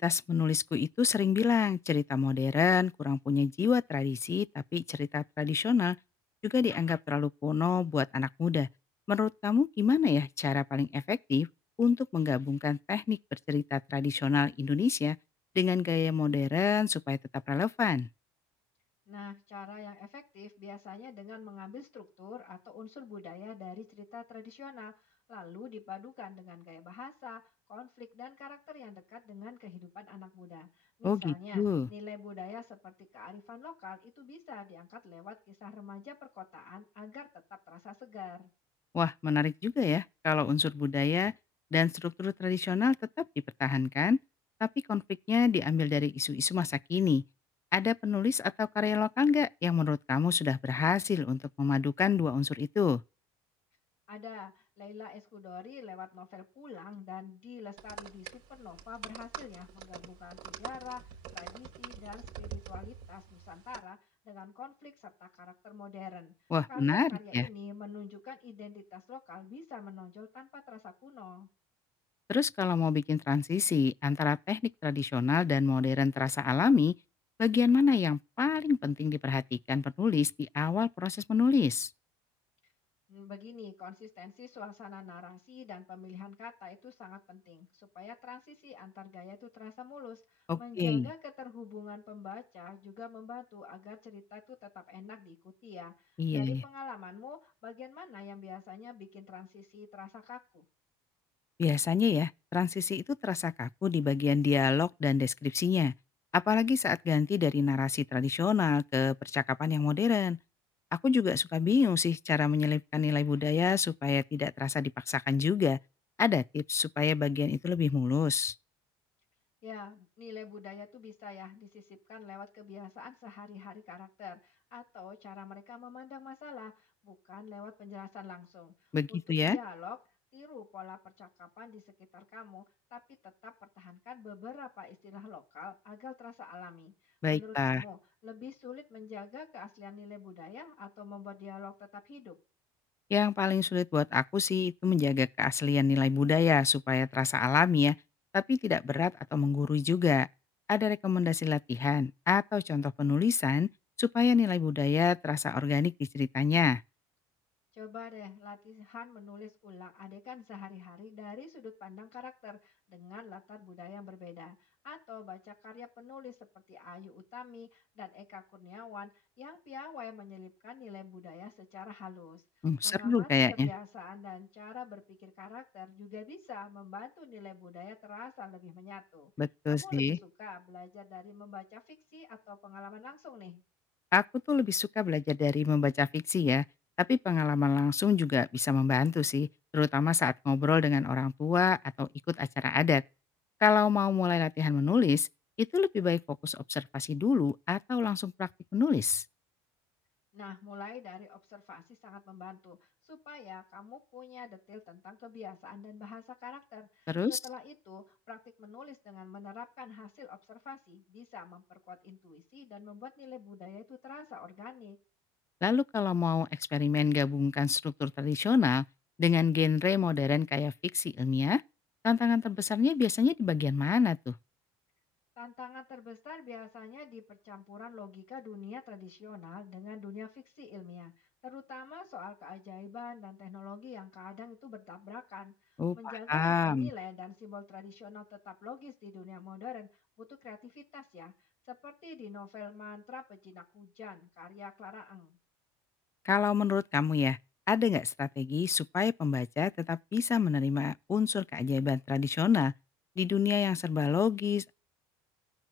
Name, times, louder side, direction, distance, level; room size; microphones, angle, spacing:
voice 1, 0.0-6.0 6.4-8.7 9.1-11.5 11.8-15.2 15.6-17.2 17.5-18.1 31.0-31.9 38.9-41.3 41.7-43.2 43.6-44.2 44.6-45.0 45.3-47.2 47.7-53.0 66.5-67.5 72.3-76.9 77.4-81.9 90.5-91.1 96.2-96.6 101.6-105.9 106.3-110.4 110.9-115.8 116.2-118.6 128.9-129.6 137.2-137.8 143.1-148.0 148.3-150.3 150.7-153.7 154.0-156.8 172.6-173.7 179.4-180.2 184.1-186.6 187.0-189.5 189.7-193.0 193.6-195.3 195.6-199.2 207.1-207.4 215.6-218.8 219.2-221.6 222.0-224.3 235.8-236.0 236.3-236.9 246.3-247.4 247.7-252.7 253.2-254.7, left 6 dB, 25° left, 0.3 m, -28 dB
voice 2, 19.1-27.4 27.7-37.3 37.7-38.5 54.1-64.0 64.2-66.3 66.7-71.5 83.1-100.7 119.6-130.0 130.3-132.6 132.9-142.4 157.7-166.4 166.7-169.1 169.4-172.4 172.8-179.3 179.7-183.6 200.3-215.0 225.4-241.3 241.7-245.4, left 7 dB, 65° left, 1.8 m, -47 dB
sound 1, 57.8-63.8, right 9 dB, 75° right, 1.1 m, -45 dB
17.0 x 5.9 x 2.3 m
supercardioid pair, 90°, 12 cm